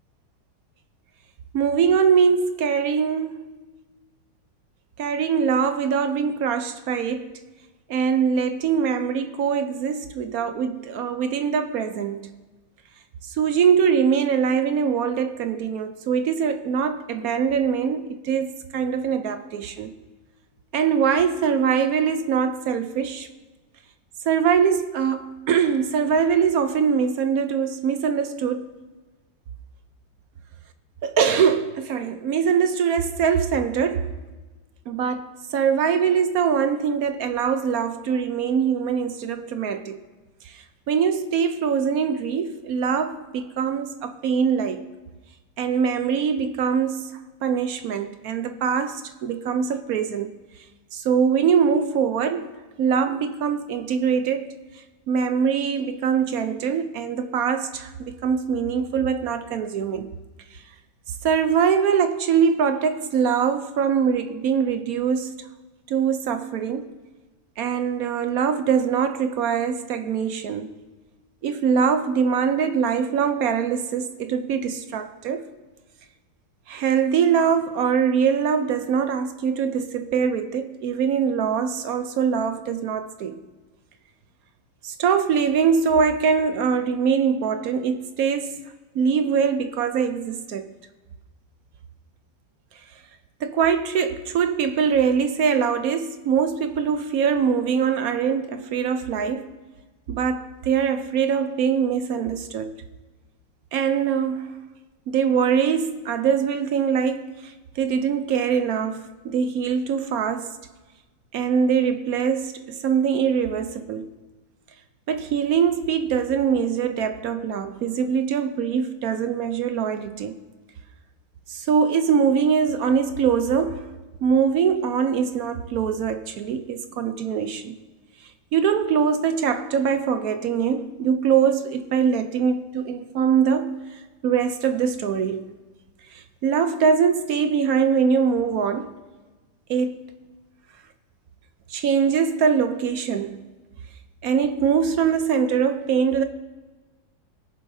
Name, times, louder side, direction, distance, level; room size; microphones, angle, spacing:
voice 1, 1.5-3.5 5.0-7.4 7.9-12.3 13.3-19.9 20.7-23.3 24.3-28.7 31.0-34.1 34.9-40.0 40.5-44.9 45.6-47.1 47.4-50.4 50.9-52.5 52.8-54.5 55.1-60.2 61.2-65.3 65.9-66.9 67.6-70.7 71.4-75.5 76.7-83.4 84.8-88.5 88.9-90.7 93.4-99.5 100.1-102.7 103.7-104.5 105.1-110.5 111.3-114.1 115.1-120.3 121.5-123.9 124.2-127.8 128.5-133.7 134.2-135.5 136.1-138.9 139.7-140.0 141.7-143.5 144.2-146.2, right 7 dB, 65° right, 0.9 m, -23 dB
19.5 x 7.2 x 2.7 m
omnidirectional pair, 2.0 m